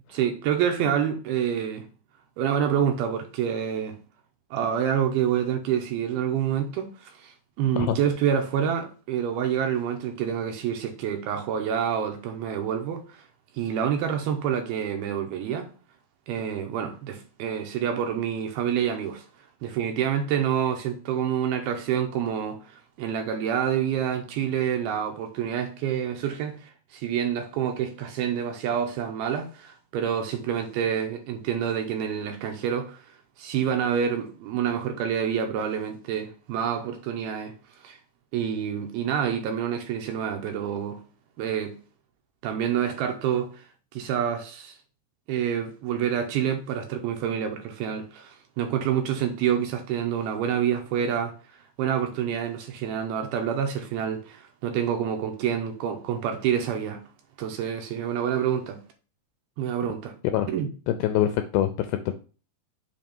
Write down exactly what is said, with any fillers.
Sí, creo que al final eh, es una buena pregunta porque ah, hay algo que voy a tener que decidir en algún momento. Mm, Ajá. quiero estudiar afuera, pero va a llegar el momento en que tenga que decidir si es que trabajo allá o después me devuelvo. Y la única razón por la que me devolvería, eh, bueno, def- eh, sería por mi familia y amigos. Definitivamente no siento como una atracción como en la calidad de vida en Chile, las oportunidades que me surgen, si bien no es como que escaseen demasiado o sean malas, pero simplemente entiendo de que en el extranjero sí van a haber una mejor calidad de vida, probablemente más oportunidades y, y nada, y también una experiencia nueva, pero eh, también no descarto quizás eh, volver a Chile para estar con mi familia, porque al final no encuentro mucho sentido quizás teniendo una buena vida afuera, buenas oportunidades, no sé, generando harta plata, si al final no tengo como con quién co- compartir esa vida. Entonces, sí, es una buena pregunta, buena pregunta. Y bueno, te entiendo perfecto, perfecto.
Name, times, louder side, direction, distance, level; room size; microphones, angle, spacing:
voice 1, 0.1-1.9 2.4-4.0 4.5-13.2 13.5-15.7 16.3-19.2 19.6-33.0 33.4-37.5 37.8-38.0 38.3-41.0 41.4-41.7 42.4-43.6 43.9-44.7 45.3-51.3 51.8-57.0 57.4-58.8 59.6-60.1 60.5-60.7, right 8 dB, 75° right, 2.5 m, -27 dB
voice 2, 60.9-62.1, left 11 dB, 85° left, 2.2 m, -24 dB
7.0 x 2.9 x 5.3 m
omnidirectional pair, 4.8 m